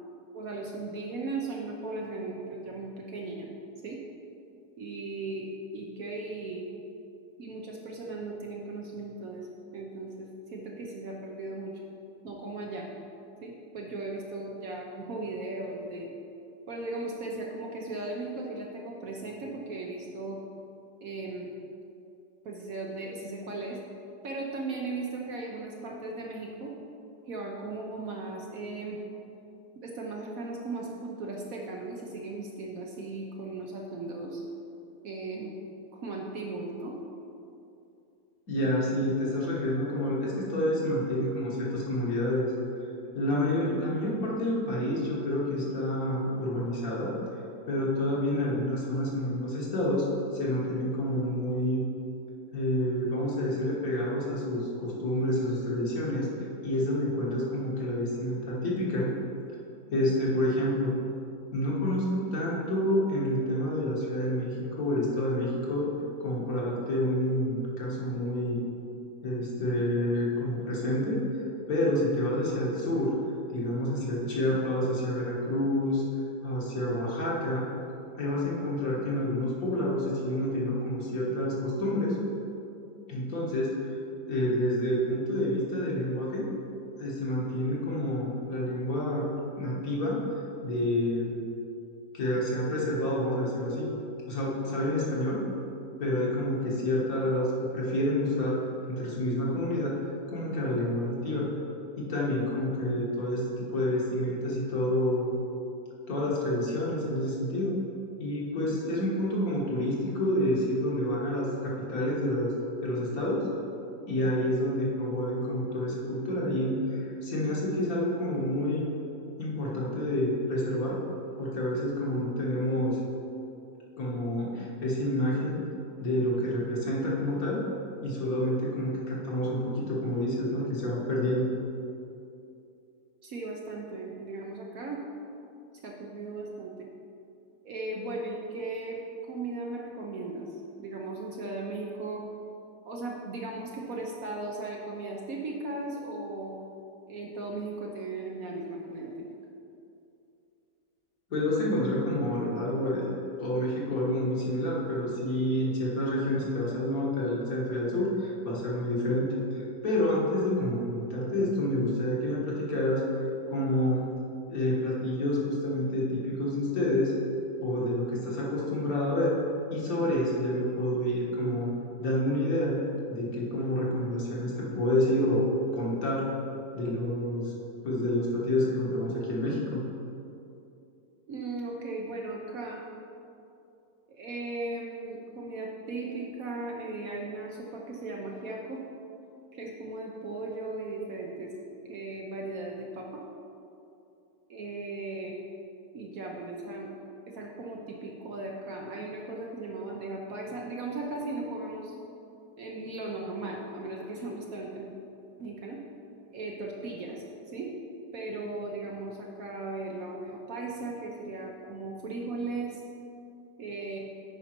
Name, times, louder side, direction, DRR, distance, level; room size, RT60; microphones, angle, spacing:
voice 1, 0.3-3.5 3.8-4.0 4.8-6.6 7.4-9.5 9.7-11.7 12.2-12.9 13.4-16.1 16.7-20.4 21.0-21.5 22.4-23.8 24.2-26.7 27.3-29.0 29.8-34.4 35.0-35.5 35.9-37.0 133.2-135.0 135.8-136.9 137.6-142.2 142.9-146.6 147.1-149.3 181.3-182.8 184.1-188.8 189.5-191.5 191.8-193.2 194.5-195.4 195.9-196.9 197.3-202.0 202.6-204.9 205.4-205.8 206.3-207.7 208.1-212.8 213.6-214.0, right 2 dB, 60° right, -1 dB, 1.1 m, -37 dB
voice 2, 38.5-42.5 43.1-47.2 47.7-50.0 50.3-51.8 52.5-59.1 59.9-61.0 61.5-65.9 66.2-68.6 69.2-71.3 71.7-73.1 73.5-76.0 76.4-77.7 78.2-82.2 83.1-84.0 84.2-86.5 87.0-89.3 89.6-90.2 90.6-91.3 92.1-93.9 94.3-95.4 96.0-98.6 98.9-99.9 100.3-101.5 102.0-105.4 106.1-107.7 108.2-112.5 112.8-113.5 114.1-118.8 119.4-121.0 121.4-123.0 124.0-125.6 126.0-127.6 128.0-131.5 151.3-153.1 153.4-163.2 163.5-164.1 164.5-167.1 167.6-169.4 169.7-171.7 172.0-172.8 173.1-175.5 175.7-176.3 176.7-177.5 177.8-179.8, left 1 dB, 55° left, -5 dB, 1.8 m, -28 dB
9.0 x 5.4 x 4.4 m, 2.7 s
omnidirectional pair, 1.9 m